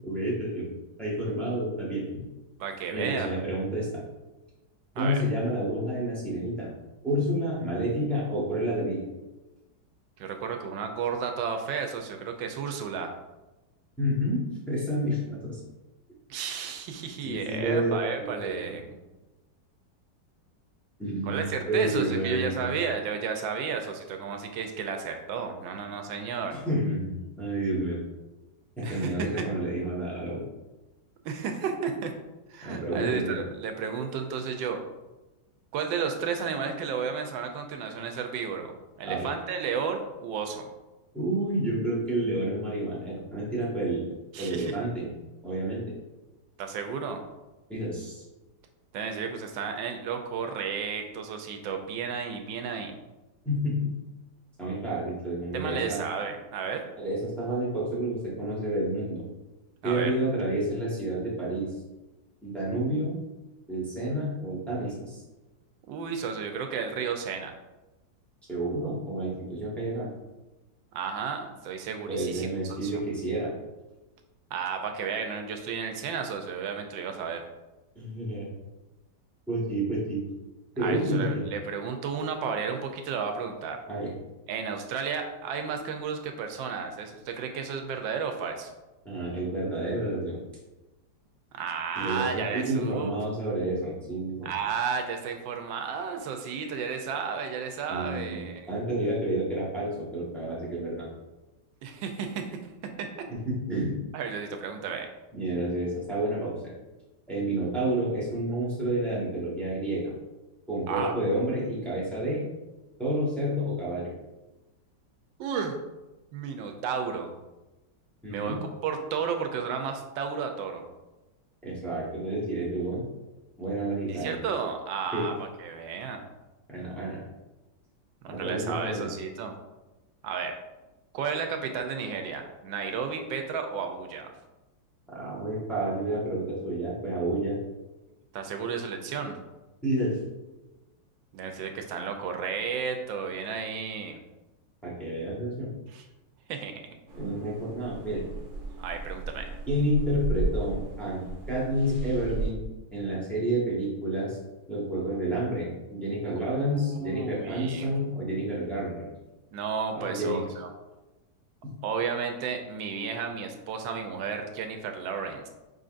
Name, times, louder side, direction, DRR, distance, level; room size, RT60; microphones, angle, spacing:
voice 1, 0.0-0.7 1.0-2.2 2.9-3.9 5.0-6.7 7.0-9.0 14.0-15.6 17.2-18.6 21.0-22.7 26.5-28.0 28.8-30.4 32.6-33.4 39.0-39.3 41.1-44.1 44.4-45.1 45.4-45.8 47.7-48.2 53.4-53.9 54.6-56.0 57.0-59.2 59.8-61.7 62.4-63.1 63.7-65.2 68.5-70.1 72.1-73.5 77.9-78.5 79.5-80.2 80.8-81.4 83.9-84.1 89.0-90.4 91.9-94.5 97.9-101.1 103.3-104.0 105.3-106.7 107.3-110.1 110.7-112.4 113.0-114.1 118.2-118.6 121.6-123.0 123.6-124.4 125.1-125.3 126.7-127.2 128.3-129.1 135.1-137.6 139.8-140.2 144.8-145.7 147.1-148.2 149.7-152.6 152.9-154.4 154.7-159.1 159.9-160.4 161.6-161.7, right 1 dB, ahead, -6 dB, 1.0 m, -29 dB
voice 2, 2.6-3.3 5.0-5.2 10.2-13.1 16.3-18.9 21.2-26.6 28.8-29.3 31.2-32.1 32.5-34.8 35.7-40.7 44.3-44.7 46.6-47.2 48.9-52.9 55.5-56.8 59.8-60.1 65.9-67.5 70.9-73.0 74.5-77.4 80.8-83.8 84.5-88.7 91.5-93.1 94.4-98.7 101.8-102.6 103.0-103.1 104.1-105.1 110.9-111.1 115.4-115.8 116.3-117.3 118.3-118.6 118.8-120.8 124.1-126.2 128.2-129.5 130.2-130.6 131.1-134.3 138.3-139.4 141.3-144.2 145.9-146.0 146.5-146.9 148.8-149.5 156.4-157.9 159.5-160.7 161.8-165.5, right 6 dB, 85° right, 5 dB, 1.3 m, -33 dB
sound 1, 147.1-152.5, right 2 dB, 65° right, 1.0 m, -34 dB
5.4 x 3.8 x 2.5 m, 1.1 s
omnidirectional pair, 2.0 m